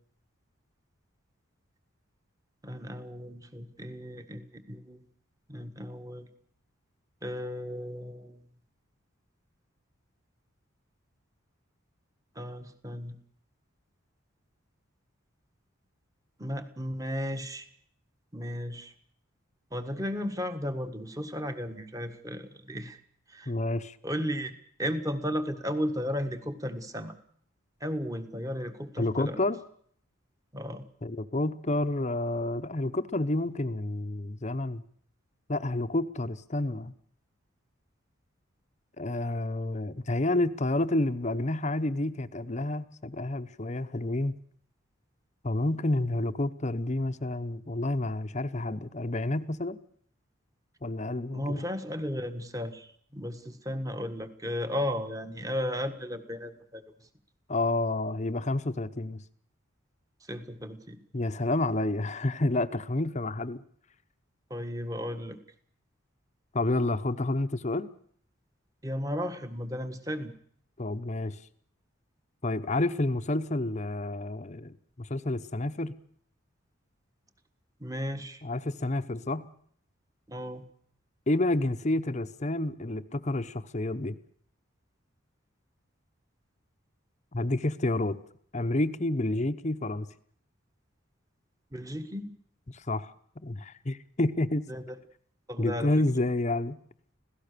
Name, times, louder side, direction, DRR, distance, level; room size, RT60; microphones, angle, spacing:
voice 1, 2.6-5.0 5.5-6.3 7.2-8.4 12.3-13.2 16.4-17.7 18.3-18.9 19.7-23.0 23.3-23.5 24.0-24.5 24.8-27.1 27.8-29.4 30.5-30.8 51.3-56.8 60.3-61.0 64.5-65.4 68.8-70.3 77.8-78.4 80.3-80.6 91.7-92.3 94.7-95.0 95.5-95.9, equal, 15° right, 8 dB, 1.6 m, -34 dB
voice 2, 23.5-24.0 29.0-29.6 31.0-34.8 35.5-36.9 39.0-44.3 45.4-49.8 50.8-51.6 57.5-59.2 61.1-63.6 66.5-67.9 70.8-71.4 72.4-75.9 78.4-79.5 81.3-84.2 87.3-88.2 88.5-90.1 92.7-93.1 93.4-94.6 95.6-96.8, left 2 dB, 35° left, 12 dB, 0.9 m, -29 dB
26.0 x 17.0 x 6.8 m, 0.62 s
head